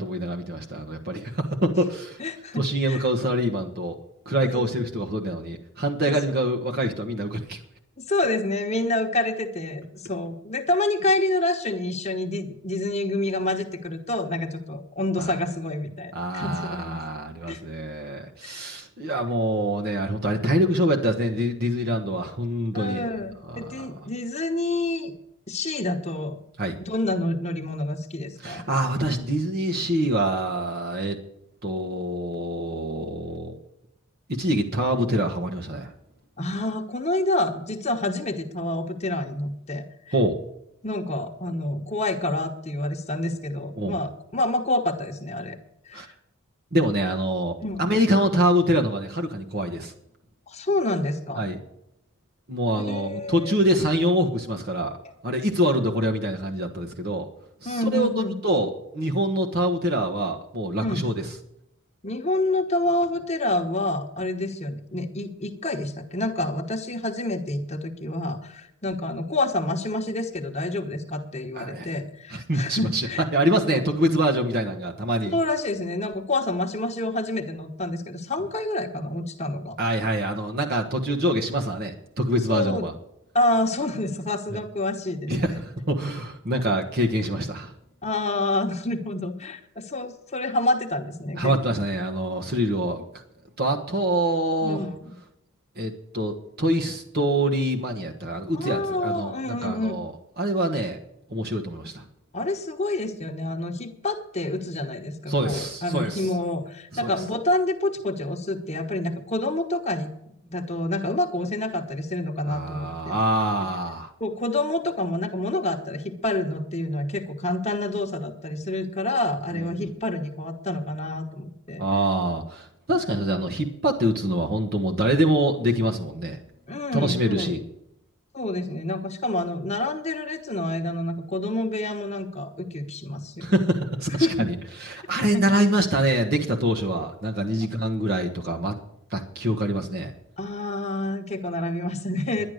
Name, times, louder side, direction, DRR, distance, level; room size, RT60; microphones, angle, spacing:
voice 1, 0.0-2.2 2.5-4.0 4.2-7.6 15.2-15.3 16.1-23.0 23.5-23.9 26.6-26.8 28.4-31.2 31.6-33.6 34.3-35.9 40.1-40.4 43.8-43.9 45.9-46.1 46.7-49.9 51.4-51.6 52.5-54.9 55.2-57.3 57.6-58.1 58.4-61.3 71.5-71.9 72.3-73.1 73.3-75.3 79.8-82.9 84.5-84.6 85.3-87.7 91.4-93.0 93.6-94.9 95.8-100.1 100.4-101.0 101.3-102.0 105.3-106.3 106.9-107.1 112.4-114.1 121.8-126.4 126.9-127.6 133.4-138.7 139.1-140.1, right 1 dB, 50° right, 3 dB, 1.3 m, -25 dB
voice 2, 2.2-3.0 4.4-4.7 6.0-6.2 8.0-17.0 17.5-17.6 18.4-18.6 22.7-25.1 25.5-26.4 26.8-28.7 36.4-40.1 40.8-45.6 45.8-46.1 47.6-47.8 50.5-51.4 52.8-53.5 57.7-58.3 60.8-61.0 62.0-73.2 73.6-73.8 75.3-79.8 82.5-82.9 83.3-85.6 88.0-91.8 94.6-95.1 98.5-100.0 102.3-110.1 110.5-113.2 113.6-113.7 114.2-121.8 126.7-127.5 128.3-133.6 134.2-134.5 135.3-135.4 140.4-142.4, left 2 dB, 30° left, 2 dB, 1.2 m, -28 dB
11.0 x 10.5 x 6.4 m, 0.80 s
head